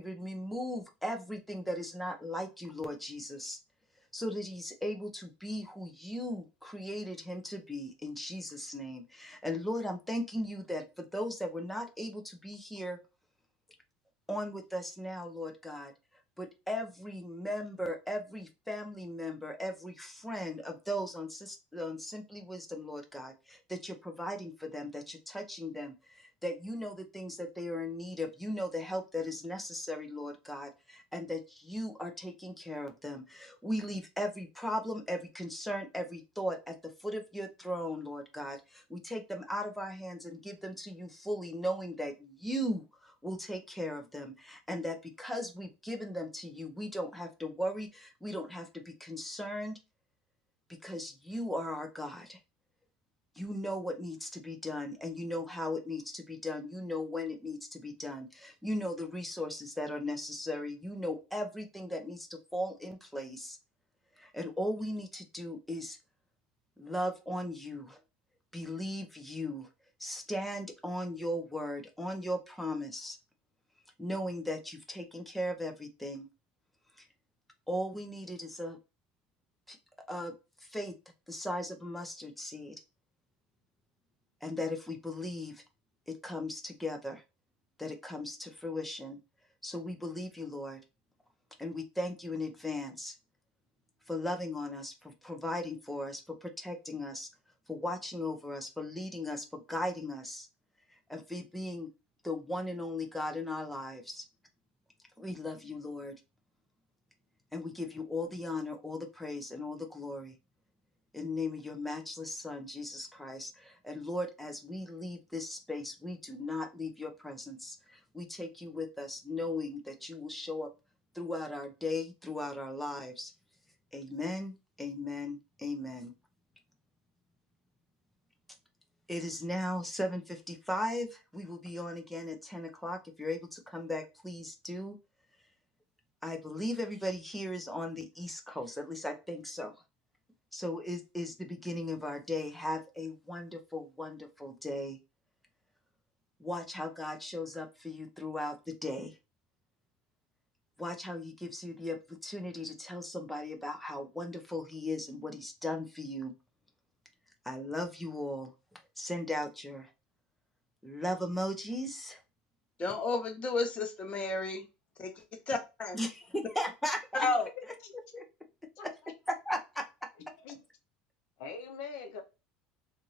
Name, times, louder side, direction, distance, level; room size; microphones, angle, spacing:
voice 1, 0.0-3.6 4.1-13.0 14.3-15.9 16.4-49.8 50.8-52.4 53.3-63.6 64.2-66.0 66.8-68.0 68.5-69.7 70.0-73.2 74.0-76.3 76.9-77.1 77.7-78.8 79.7-79.8 80.1-80.9 81.3-82.8 84.4-85.6 86.1-87.2 87.8-89.2 89.6-90.8 91.6-93.1 94.1-97.3 97.7-100.5 100.9-101.9 102.2-104.2 105.2-106.1 107.5-110.4 111.1-120.7 121.1-123.3 123.9-126.1 129.1-135.0 136.2-139.7 140.5-145.0 146.4-149.2 150.8-156.3 157.4-159.9 160.8-162.2 165.9-167.3 168.1-168.3 168.8-168.9 169.3-169.8, left 1 dB, ahead, 0.7 m, -37 dB
voice 2, 162.8-164.7 165.0-165.1 165.5-166.0 167.1-167.5, left 3 dB, 30° left, 0.9 m, -32 dB
voice 3, 171.4-172.2, left 5 dB, 70° left, 0.7 m, -42 dB
2.6 x 2.6 x 3.0 m
supercardioid pair, 95°, 4 cm